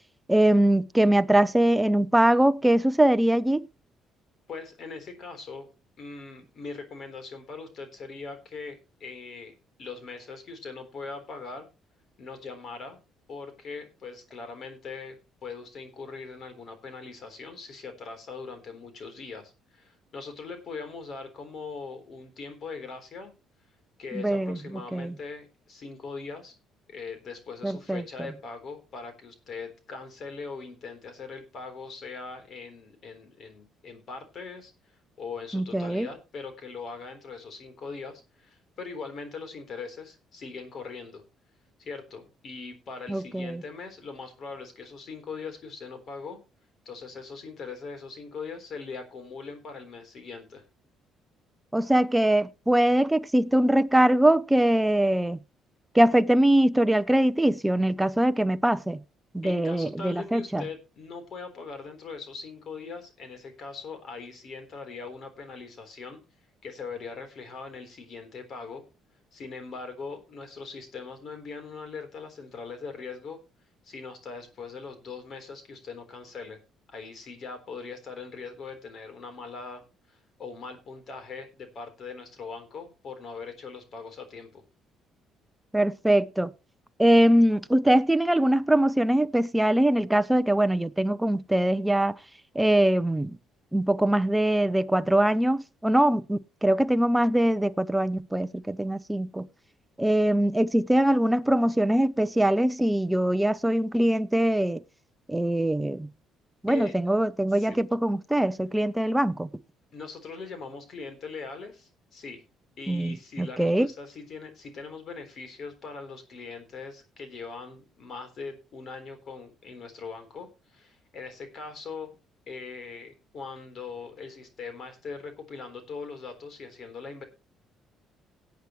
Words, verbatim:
em, que me atrase en un pago, ¿qué sucedería allí? Pues en ese caso, mm, mi recomendación para usted sería que eh, los meses que usted no pueda pagar nos llamara porque pues claramente puede usted incurrir en alguna penalización si se atrasa durante muchos días. Nosotros le podríamos dar como un tiempo de gracia que es Ve, ok, aproximadamente cinco días eh, después de su fecha de perfecto. pago para que usted cancele o intente hacer el pago, sea en, en- en- en partes o en su Ok, totalidad, pero que lo haga dentro de esos cinco días. Pero igualmente los intereses siguen corriendo, ¿cierto? Y para el ok, siguiente mes, lo más probable es que esos cinco días que usted no pagó, entonces esos intereses de esos cinco días se le acumulen para el mes siguiente. O sea que puede que exista un recargo que, que afecte mi historial crediticio en el caso de que me pase En caso de, de tal la de que fecha. usted no pueda pagar dentro de esos cinco días, en ese caso ahí sí entraría una penalización que se vería reflejada en el siguiente pago. Sin embargo, nuestros sistemas no envían una alerta a las centrales de riesgo, sino hasta después de los dos meses que usted no cancele. Ahí sí ya podría estar en riesgo de tener una mala o un mal puntaje de parte de nuestro banco por no haber hecho los pagos a tiempo. Perfecto. Em, ¿ustedes tienen algunas promociones especiales en el caso de que, bueno, yo tengo con ustedes ya em, un poco más de, de cuatro años, o no, m- creo que tengo más de, de cuatro años, puede ser que tenga cinco. Em, ¿existen algunas promociones especiales si yo ya soy un cliente, eh, bueno, Eh, tengo, tengo ya sí. tiempo con ustedes, soy cliente del banco? Nosotros les llamamos clientes leales, sí. Y Mm, si la ok, respuesta es sí, tiene, sí tenemos beneficios para los clientes que llevan más de un año con, en nuestro banco. En este caso, eh, cuando el sistema esté recopilando todos los datos y haciendo la, inve-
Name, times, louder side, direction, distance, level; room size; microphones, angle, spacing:
voice 1, 0.3-3.7 24.1-25.1 27.6-28.0 35.5-36.1 43.1-43.6 51.7-55.4 55.9-59.0 59.3-60.6 85.7-86.5 87.0-92.2 92.5-93.4 93.7-99.5 100.0-104.8 105.3-106.1 106.6-109.5 112.9-113.9, right 1 dB, 5° right, 0.6 m, -22 dB
voice 2, 4.5-5.7 6.0-9.5 9.8-11.7 12.2-13.0 13.3-23.3 24.0-26.6 26.9-34.7 35.2-41.2 41.8-46.4 46.9-50.6 59.4-66.2 66.6-68.8 69.3-73.4 73.8-76.6 76.9-79.8 80.1-84.6 106.7-106.9 107.5-107.8 109.9-112.4 112.8-122.2 122.5-127.2, left 4 dB, 50° left, 3.8 m, -41 dB
18.0 x 8.3 x 3.1 m
cardioid pair, 125°, 0 cm